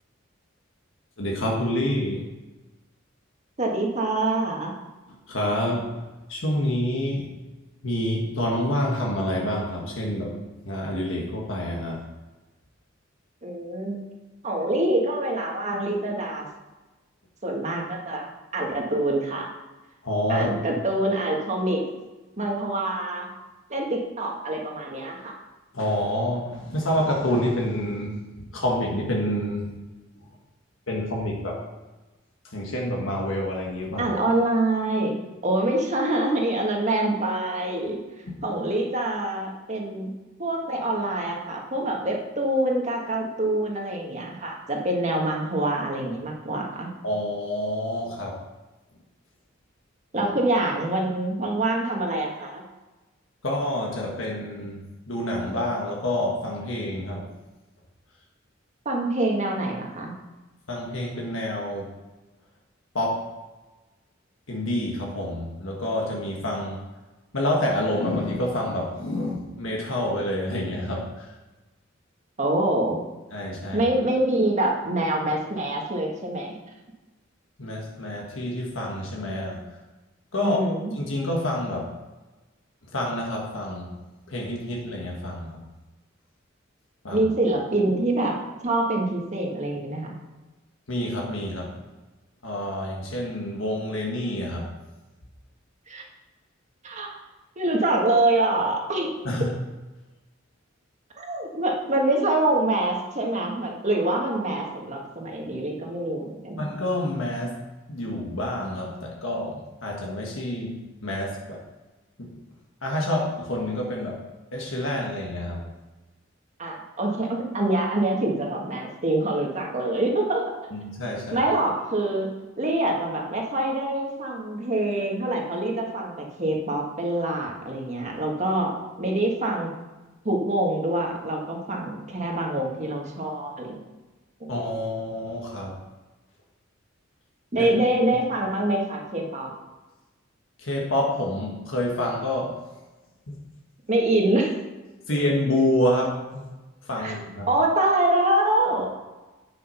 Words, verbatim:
สวัสดีครับคุณลี่สวัสดีค่ะครับช่วงนี้มีตอนว่างๆทำอะไรบ้างครับเช่นแบบงานอดิเรกทั่วไปอะฮะอืมของลี่ก็เวลาว่างลี่ก็จะส่วนมากก็จะอ่านการ์ตูนค่ะอ๋ออ่านการ์ตูนอ่านคอมิกส์มังฮวาเล่นติ๊กต็อกอะไรประมาณเนี้ยค่ะอ๋อไม่ทราบว่าการ์ตูนนี่เป็นคอมิกนี่เป็นเป็นคอมิกแบบอย่างเช่นแบบมาเวลอะไรอย่างงี้ป่ะครับอ่านออนไลน์โอ้ยไม่ใช่อันนั้นแรงไปของลี่จะเป็นพวกในออนไลน์อะค่ะพวกแบบเว็บตูนกาการ์ตูนอะไรอย่างเงี้ยค่ะจะเป็นแนวมังฮวาอะไรอย่างงี้มากกว่า อ๋อครับแล้วคุณอย่างวันว่างๆทำอะไรอะคะก็จะเป็นดูหนังบ้างแล้วก็ฟังเพลงครับฟังเพลงแนวไหนล่ะคะฟังเพลงเป็นแนวป๊อป อินดี้ครับผมแล้วก็จะมีฟังมันแล้วแต่อารมณ์อะบางทีก็ฟังแบบเมทัลไปเลยอะไรอย่างเงี้ยครับโอ้ใช่ใช่ไม่ไม่มีแบบแนวแมสแมสเลยใช่ไหมแมสแมสที่ที่ฟังใช่ไหมอ่ะก็อืจมริงๆก็ฟังแบบฟังนะครับฟังเพลงฮิตๆอะไรเงี้ยฟังครับฟังมีศิลปินที่แบบชอบเป็นพิเศษอะไรอย่างนี้ไหมคะมีครับมีครับเอ่ออย่างเช่นวงเลนี่อะครับ ไม่รู้จักเลยอ่ะมันมันไม่ใช่วงแมสใช่ไหมมันหรือว่ามันแมสสำหรับสมัยนี้เลยก็ไม่รู้เหมือนกันมันก็แมสอยู่บ้างครับแต่ก็อาจจะไม่ใช่แมสแบบอ่ะถ้าชอบอีกคนนึงก็เป็นแบบเอชชีแลนอะไรอย่างเงี้ยครับ อ่ะโอเคโอเคอันเนี้ยอันเนี้ยถึงจะแบบแมสจริงพอรู้จักเลย อืมใช่ใช่ไม่หรอกคือลี่อาจจะแบบไม่ค่อยได้ฟังเพลงเท่าไหร่เพราะลี่จะฟังแต่เคป๊อปเป็นหลักอะไรเงี้ยแล้วก็ไม่ได้ฟังทุกวงด้วยเราก็ฟังแค่บางวงที่เราชอบอะไรเงี้ยอือ๋อมครับอย่าง ได้ได้ได้ฟังบ้างไหมคะเคป๊อป K-pop ผมเคยฟังก็ ไม่อิน ซี เอ็น Blue ครับฟังอยู่ค รับโอ้ตายแล้ว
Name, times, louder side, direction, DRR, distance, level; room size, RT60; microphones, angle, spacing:
voice 1, 1.2-2.3 5.1-6.0 6.3-7.3 7.8-12.0 20.0-20.6 25.7-29.8 30.9-31.6 32.4-34.1 38.3-38.6 47.0-48.4 53.4-57.3 60.7-62.0 62.9-63.2 64.5-66.8 67.3-71.3 73.3-73.9 77.6-79.8 80.3-80.6 81.0-81.9 82.9-85.7 87.0-87.3 90.9-91.8 92.4-94.7 99.2-99.5 106.6-107.6 107.9-111.6 112.2-112.4 112.8-114.2 114.5-115.7 120.7-121.5 134.5-135.8 137.6-137.7 140.6-142.6 143.3-143.4 145.1-146.5 146.8-147.5, left 1 dB, 85° left, -2 dB, 1.6 m, -28 dB
voice 2, 3.6-4.7 13.4-14.0 14.4-16.5 17.4-19.5 20.3-21.8 22.4-23.3 23.7-25.4 34.0-35.2 35.4-38.0 38.4-40.1 40.4-46.9 50.1-52.6 58.8-60.1 72.4-73.0 73.7-76.6 80.4-80.9 87.1-88.4 88.6-90.1 95.9-96.0 96.8-97.2 97.6-99.2 101.2-106.6 116.6-120.4 121.3-122.3 122.6-128.7 129.0-129.7 130.2-133.7 134.4-134.5 137.5-139.5 143.9-144.5 147.0-147.1 147.5-148.9, right 1 dB, 35° right, 0 dB, 1.7 m, -25 dB
9.0 x 5.9 x 5.6 m, 1.1 s
head